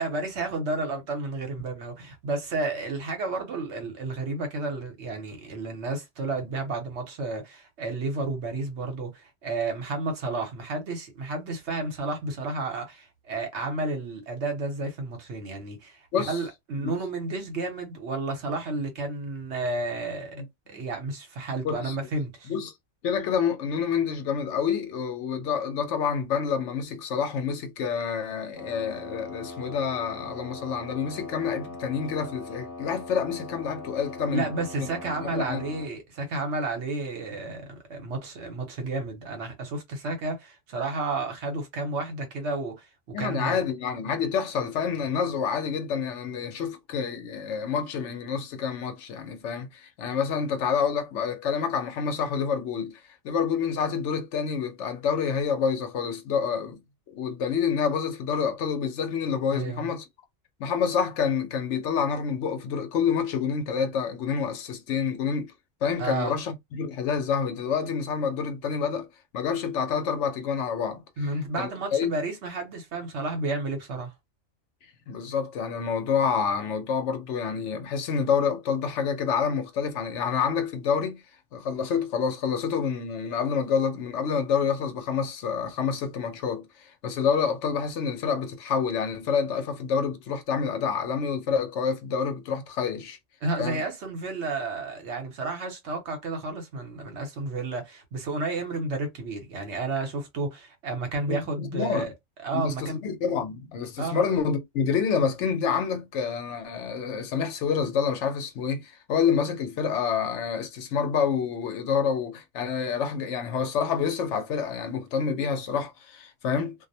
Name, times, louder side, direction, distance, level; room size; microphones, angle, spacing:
voice 1, 0.0-20.4 20.7-22.5 34.3-42.9 43.2-43.6 59.5-59.9 66.0-66.4 71.2-74.1 93.4-102.1 102.4-103.0 104.0-104.2, right 3 dB, 75° right, 1.1 m, -31 dB
voice 2, 16.1-16.4 16.8-16.9 20.4-20.5 20.7-20.8 21.6-22.0 22.5-22.7 23.0-34.5 35.2-35.6 43.1-56.8 57.1-60.1 60.6-65.5 65.8-69.1 69.3-71.0 71.6-72.1 75.1-81.2 81.5-93.2 93.6-93.8 101.3-102.1 102.5-116.7, left 6 dB, 80° left, 0.9 m, -28 dB
Wind instrument woodwind instrument, 28.5-36.0, left 2 dB, 20° left, 0.6 m, -41 dB
2.5 x 2.0 x 2.6 m
omnidirectional pair, 1.2 m